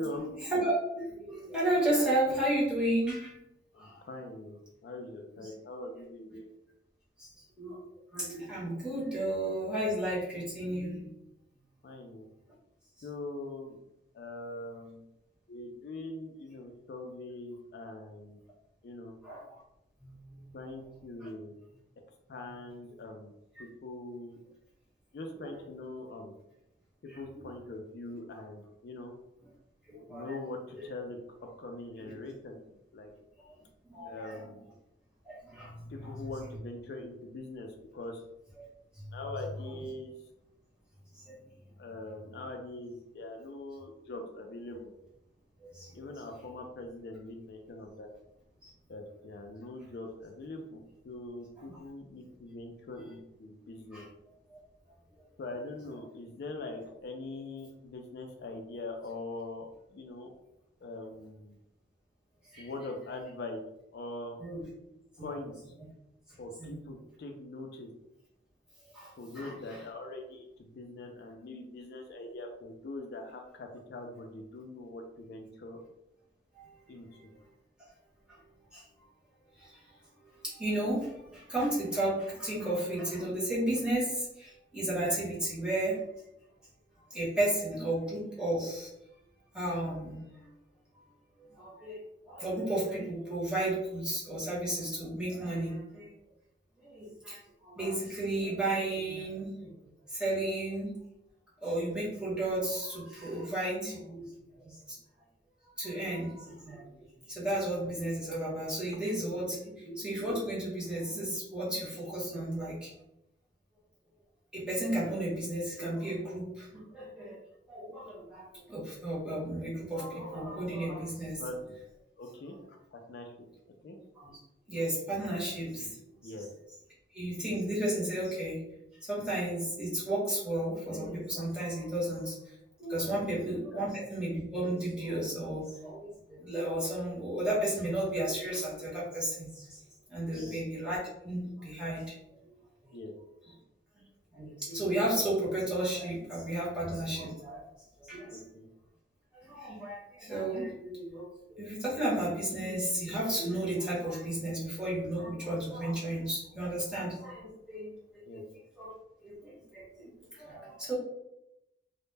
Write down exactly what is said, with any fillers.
Hello, hello Joseph. How you doing? Fine. How is your side? How was your day? I'm good though. How is life treating you? Fine. So, um, we're doing, you know, struggling and, you know, trying to expand um people, just trying to know um people's point of view and, you know, know what to tell the upcoming generations, like um people who want to venture into business because nowadays um, nowadays there are no jobs available. Even our former president made mention of that, that there are no jobs available. So people need to venture into business. So I don't know, is there like any business idea or you know um, word of advice or points for people to take notice for those that are already into business and maybe business idea for those that have capital but they don't know what to venture into. You know, come to talk, think of it. You know, they say business is an activity where a person or group of um, or group of people provide goods or services to make money. Basically, buying, selling, or you make products to provide to earn. So that's what business is all about. So this is what. So if you want to go into business, this is what you focus on. Like a person can own a business, it can be a group of, of um, a group of people holding a business. But okay, partnerships. Okay, Yes, partnerships. yes. You think this person say, okay, sometimes it works well for some people, sometimes it doesn't. Because one people one person may become dubious or or some other person may not be as serious as the other person and they may be lagging behind. Yes. So we have sole proprietorship and we have partnership. Okay. So if you're talking about business, you have to know the type of business before you know which one to venture into. You understand? Yes. So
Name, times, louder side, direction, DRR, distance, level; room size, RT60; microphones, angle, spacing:
voice 1, 0.0-3.4 3.8-4.0 5.4-5.5 7.2-7.3 7.6-7.8 8.1-11.1 19.2-19.6 20.0-20.5 25.4-25.6 27.3-27.4 29.9-30.3 32.0-32.1 33.5-33.6 33.8-34.4 35.2-36.3 39.0-39.2 41.3-41.4 44.7-44.8 45.6-46.1 48.6-48.7 51.6-51.8 53.9-54.1 54.5-54.6 62.5-62.7 64.4-64.6 65.2-65.3 66.6-66.7 68.9-69.5 76.5-76.7 77.8-77.9 78.3-78.4 78.7-78.8 79.6-79.8 80.4-86.0 87.1-88.9 89.5-90.5 91.0-91.1 91.6-92.0 92.3-96.1 96.8-99.7 100.1-100.9 101.6-105.0 105.8-107.0 107.3-112.9 114.5-117.4 117.7-121.4 124.2-124.4 124.7-126.0 127.1-128.6 129.0-139.8 140.1-142.2 142.4-142.6 144.3-147.7 148.0-148.4 149.4-157.9 158.1-158.4 158.8-158.9 159.2-160.9, right 1 dB, 5° right, -8 dB, 0.9 m, -33 dB
voice 2, 3.7-6.5 11.8-12.2 13.0-13.8 14.1-15.0 15.5-18.4 18.8-19.1 20.5-21.6 22.3-23.3 23.6-24.4 25.1-26.3 27.1-29.1 30.1-33.1 34.0-34.7 35.9-38.2 39.1-40.1 41.8-44.9 45.9-48.1 48.9-54.1 55.4-60.3 60.8-61.6 62.6-63.6 63.9-64.4 65.2-65.5 66.4-67.9 69.2-75.8 76.9-77.1 121.4-121.8 122.2-123.3 123.8-124.0 126.2-126.5 133.2-133.4 133.7-133.8 140.3-140.6 142.9-143.1 148.3-148.7 158.3-158.4, left 2 dB, 60° left, 3 dB, 0.3 m, -42 dB
2.1 x 2.1 x 3.1 m, 0.85 s
head